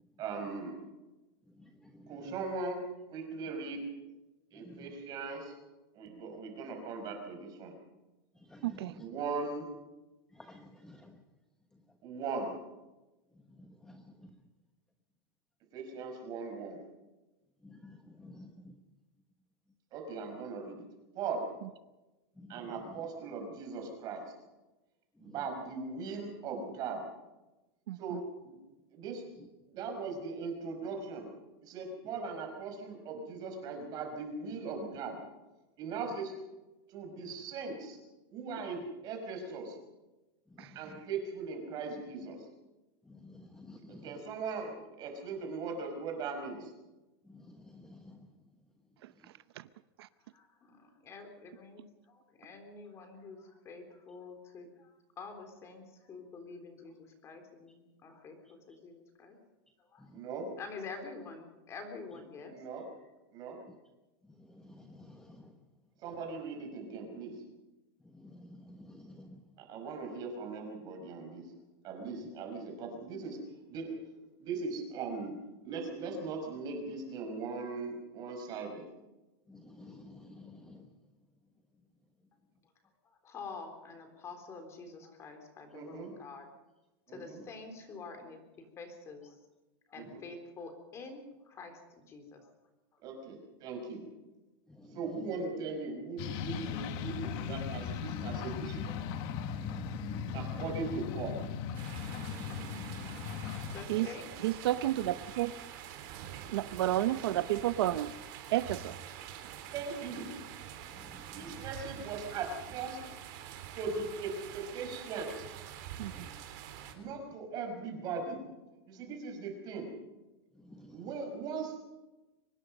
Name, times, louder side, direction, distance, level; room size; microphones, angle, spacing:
voice 1, 0.2-0.8 2.1-2.8 3.1-3.8 4.5-5.5 5.9-7.7 9.0-9.7 12.0-12.5 15.7-16.8 19.9-20.8 21.1-21.5 22.5-24.3 25.2-27.0 28.0-28.6 28.9-29.2 29.7-31.3 31.6-35.2 35.8-36.3 36.9-38.0 38.3-39.8 40.8-42.4 43.9-46.7 60.1-60.5 62.5-62.9 63.3-63.6 66.0-67.4 69.6-71.5 71.8-73.4 73.7-74.0 74.4-75.3 75.6-78.9 85.7-86.1 87.1-87.4 89.9-90.2 93.0-94.0 94.9-99.0 100.3-101.4 109.7-110.3 111.3-113.0 113.7-115.5 116.9-118.4 118.9-119.9 120.9-121.8, right 4 dB, 30° right, 5.4 m, -39 dB
voice 2, 1.6-2.2 4.5-4.9 8.5-9.0 10.3-11.2 13.6-14.1 17.6-18.8 22.4-22.9 25.2-25.3 40.5-41.0 43.1-44.2 47.3-48.2 60.1-60.2 64.4-65.5 68.1-69.4 79.5-80.9 94.7-95.0 99.6-100.6 102.0-103.3 111.0-111.6 116.1-116.3 117.0-117.1 120.6-121.1, left 1 dB, 5° left, 1.2 m, -52 dB
voice 3, 8.6-8.9 27.9-28.0 40.6-40.7 50.0-50.1 103.9-104.1 104.4-105.5 106.5-108.1 108.5-109.0 116.0-116.3, right 14 dB, 70° right, 0.8 m, -31 dB
voice 4, 50.3-54.9 55.2-59.4 59.8-60.1 60.6-62.6 83.1-86.5 87.1-89.4 89.9-91.8 92.1-92.5 92.9-93.0 103.6-104.5 106.1-106.2 106.5-106.6, left 4 dB, 20° left, 3.7 m, -47 dB
sound 1, 96.2-103.8, left 7 dB, 35° left, 1.7 m, -38 dB
sound 2, 101.7-116.9, right 10 dB, 45° right, 3.8 m, -46 dB
24.5 x 20.5 x 5.4 m
supercardioid pair, 170°, 13 cm